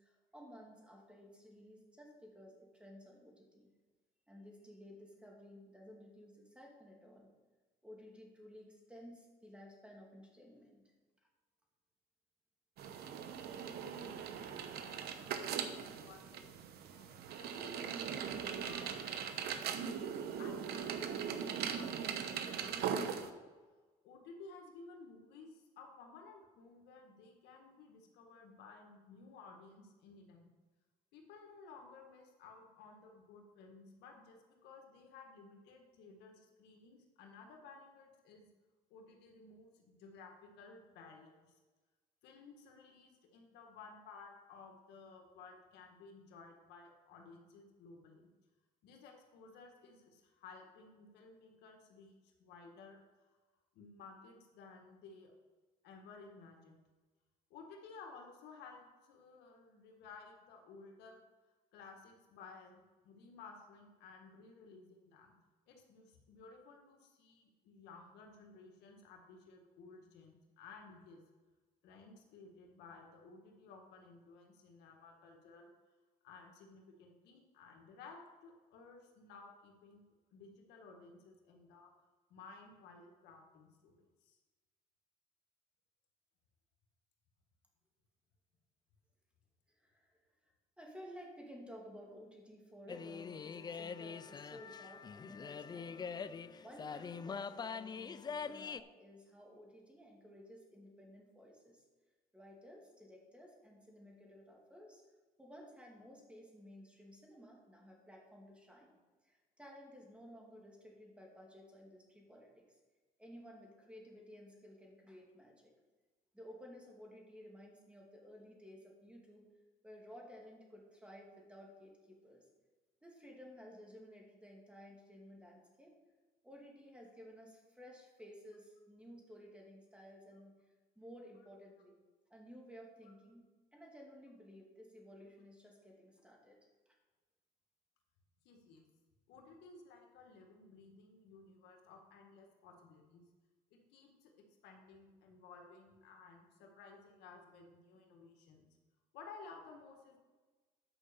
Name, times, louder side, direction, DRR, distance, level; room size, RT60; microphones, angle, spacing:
voice 1, 0.0-3.7 4.3-7.3 7.8-10.8 89.8-90.1 90.8-96.1 96.6-101.8 102.3-105.0 105.4-108.9 109.2-112.6 113.2-115.7 116.3-119.5 119.8-122.5 123.0-125.9 126.4-130.5 131.0-132.0 132.3-133.4 133.7-137.0, equal, 5° right, -1 dB, 2.4 m, -55 dB
sound 1, 12.8-23.3, right 7 dB, 70° right, 0.9 m, -40 dB
voice 2, 15.1-16.5 16.9-18.0 18.6-19.3 20.4-21.5 21.7-23.0 24.0-30.5 31.1-38.5 38.9-41.6 42.2-48.3 48.8-53.3 53.7-55.3 55.8-56.8 57.5-61.2 61.7-65.4 65.7-71.2 71.8-75.7 76.2-81.9 82.3-84.4 131.4-131.5 138.4-138.8 139.3-143.2 143.7-144.3 144.6-148.6 149.1-150.2, left 4 dB, 85° left, 2 dB, 1.8 m, -56 dB
sound 2, 92.9-98.8, left 6 dB, 25° left, 0.4 m, -44 dB
9.8 x 5.3 x 7.0 m, 1.3 s
cardioid pair, 110°, 17 cm